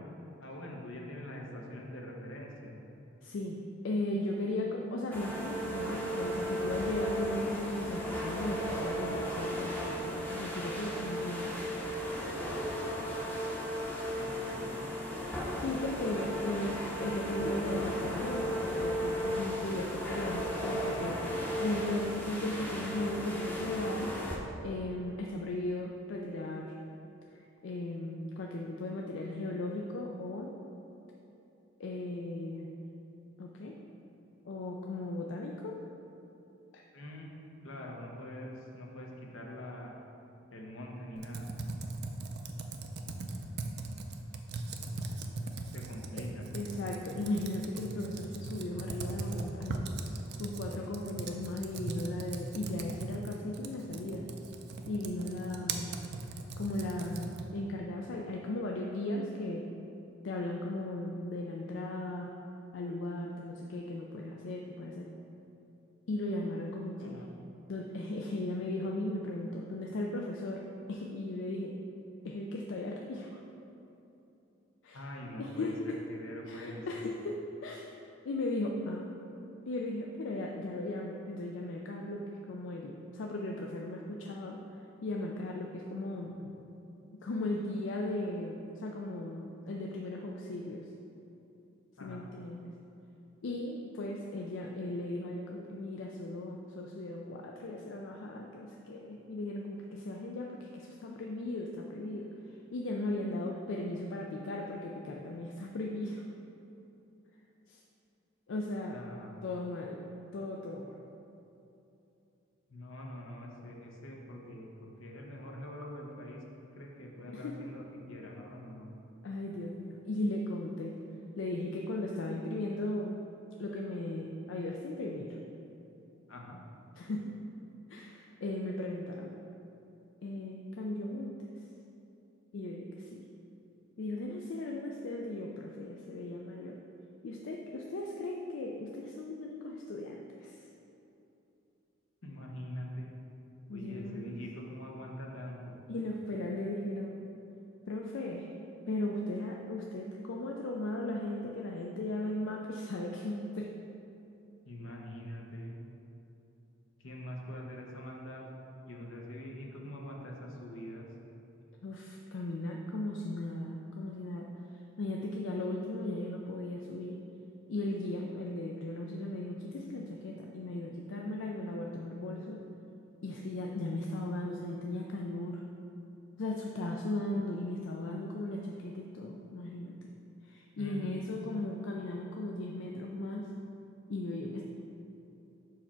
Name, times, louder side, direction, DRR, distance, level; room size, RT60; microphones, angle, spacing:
voice 1, 0.4-2.7 14.1-14.7 36.9-37.3 37.6-40.0 40.5-41.5 45.7-46.4 67.0-67.3 74.9-77.1 92.0-92.3 108.9-109.4 112.7-116.4 116.7-118.9 126.3-126.6 142.2-143.1 143.7-145.8 154.6-155.8 157.0-158.4 158.9-161.1 180.8-181.2, left 1 dB, 85° left, -1 dB, 1.0 m, -44 dB
voice 2, 3.2-3.6 3.8-11.6 15.6-21.2 21.6-24.1 24.6-26.7 27.6-30.6 31.8-32.7 33.4-33.8 34.4-35.9 36.7-36.8 46.1-46.3 46.5-49.8 50.4-54.3 54.9-56.0 56.6-59.7 60.2-62.4 62.7-65.1 66.1-67.2 67.7-71.8 72.2-73.4 74.8-75.0 75.4-76.0 76.4-77.9 78.2-79.1 79.7-84.6 85.0-86.4 87.2-90.9 92.0-92.7 93.4-106.2 107.7-107.8 108.5-109.0 109.4-110.0 110.3-111.0 117.3-117.7 119.2-121.0 121.4-123.2 123.6-125.4 127.0-127.4 127.9-129.4 130.2-131.4 132.5-133.2 134.0-136.8 137.2-140.7 143.7-144.4 145.9-147.2 147.9-148.5 148.9-153.7 161.8-164.5 165.0-167.2 167.7-172.6 173.2-175.6 176.4-180.0 180.4-183.5 184.1-184.6, left 2 dB, 70° left, 0 dB, 0.4 m, -37 dB
sound 1, 5.1-24.4, equal, 10° left, 0.7 m, -35 dB
Computer keyboard, 41.2-57.6, right 3 dB, 55° right, 0.5 m, -39 dB
4.7 x 4.3 x 5.9 m, 2.9 s
head